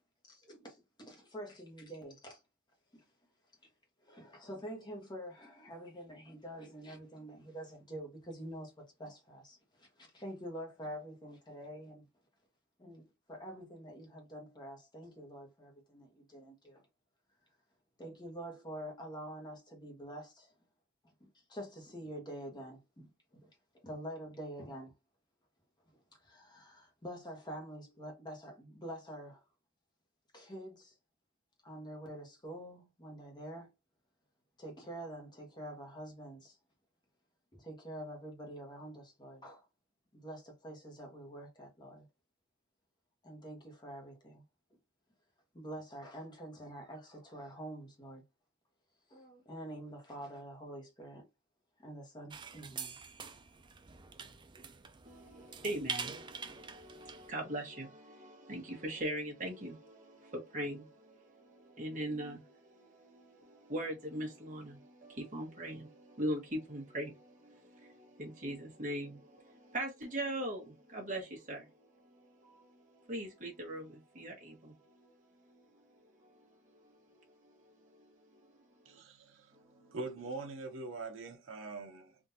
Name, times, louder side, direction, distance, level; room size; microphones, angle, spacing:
voice 1, 0.3-2.4 2.9-3.0 4.0-12.1 12.8-16.8 18.0-20.5 21.2-24.9 26.1-29.4 30.3-30.9 31.6-33.7 34.6-36.6 37.5-39.6 40.1-42.1 43.2-44.4 45.5-48.2 49.1-51.3 51.8-53.0, right 1 dB, 20° left, 1.0 m, -47 dB
sound 1, 52.3-57.3, right 6 dB, 25° right, 0.4 m, -45 dB
voice 2, 55.0-78.5 78.9-79.0 79.5-80.0, right 1 dB, 40° right, 1.3 m, -42 dB
voice 3, 78.9-79.5 79.9-82.2, right 3 dB, 70° right, 0.8 m, -43 dB
3.7 x 2.5 x 2.7 m
head